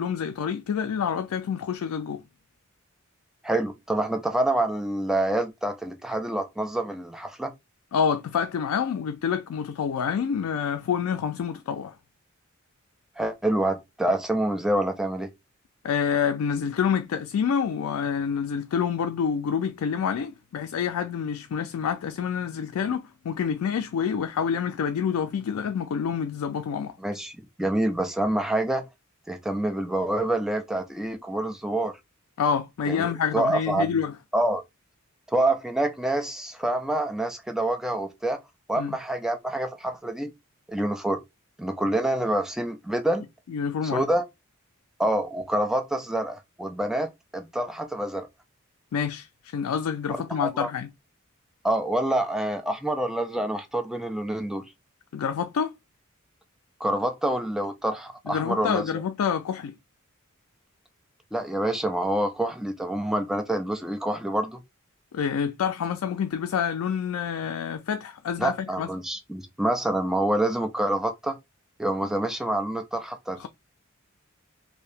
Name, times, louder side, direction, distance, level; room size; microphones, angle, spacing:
voice 1, 0.0-2.2 7.9-11.9 15.8-26.9 32.4-34.1 38.8-39.0 43.5-44.0 48.9-50.9 55.1-55.7 58.3-59.7 65.1-68.9 73.4-73.5, left 7 dB, 85° left, 0.3 m, -27 dB
voice 2, 3.4-7.5 13.2-15.3 27.0-28.9 29.3-32.0 32.9-34.0 34.3-34.6 35.3-38.4 38.7-40.3 40.7-41.2 41.6-43.2 43.8-44.2 45.0-48.3 50.4-50.7 51.6-54.7 56.8-58.8 61.3-64.6 68.4-71.4 71.8-73.5, right 1 dB, ahead, 0.4 m, -27 dB
2.7 x 2.6 x 3.2 m
head